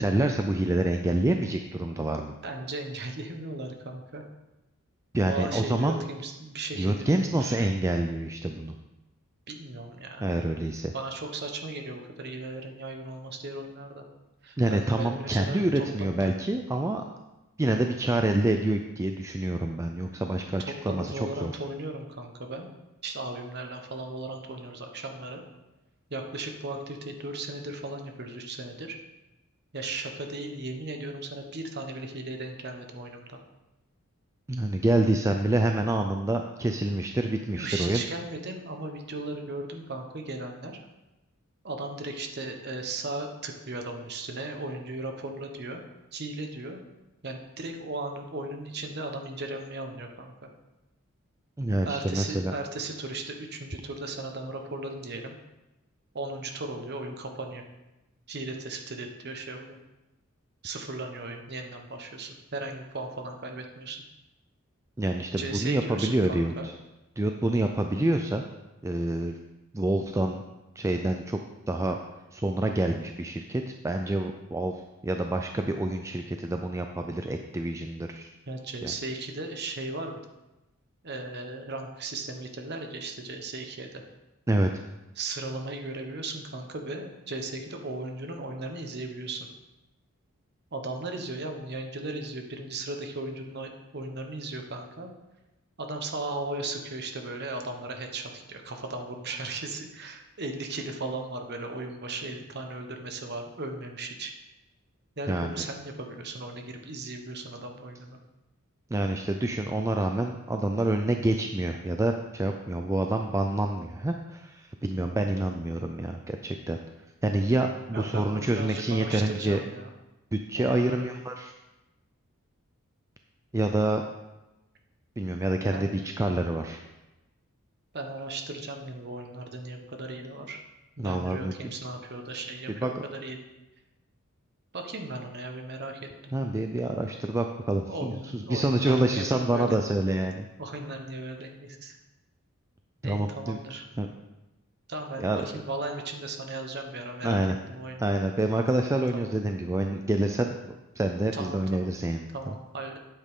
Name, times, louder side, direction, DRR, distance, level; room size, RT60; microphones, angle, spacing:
voice 1, 0.0-2.4 5.1-6.0 6.8-8.7 10.2-10.9 14.6-17.0 17.6-21.5 34.5-38.0 51.6-52.5 65.0-66.7 67.2-68.4 68.8-69.3 69.7-70.4 70.8-71.4 71.7-72.0 72.3-74.8 75.0-78.3 78.8-78.9 84.5-84.7 105.3-105.6 108.9-116.8 117.2-119.6 120.3-121.5 123.5-124.1 125.2-126.8 131.0-131.7 132.8-132.9 136.3-140.5 143.0-143.6 144.0-144.1 145.2-145.4 147.2-147.6 148.0-152.5, right 1 dB, 15° right, 4 dB, 0.4 m, -27 dB
voice 2, 2.4-4.2 5.2-7.7 9.5-10.2 10.9-14.0 14.4-16.3 20.6-22.7 23.0-25.4 26.1-29.0 29.7-33.4 37.5-40.8 41.6-45.8 46.1-46.8 47.2-50.5 51.8-55.4 56.1-57.6 58.3-59.8 60.6-64.0 65.4-66.7 78.5-80.2 81.0-84.0 85.2-89.5 90.7-95.1 95.8-104.3 105.2-108.2 117.9-119.9 120.5-121.1 125.7-125.9 127.9-130.6 131.0-133.4 134.7-136.0 137.9-139.8 140.6-142.0 143.0-143.9 144.9-147.4 147.7-148.0 149.1-149.3 151.3-151.9 152.3-153.0, right 2 dB, 50° right, 4 dB, 1.1 m, -36 dB
8.8 x 8.3 x 3.7 m, 0.99 s
head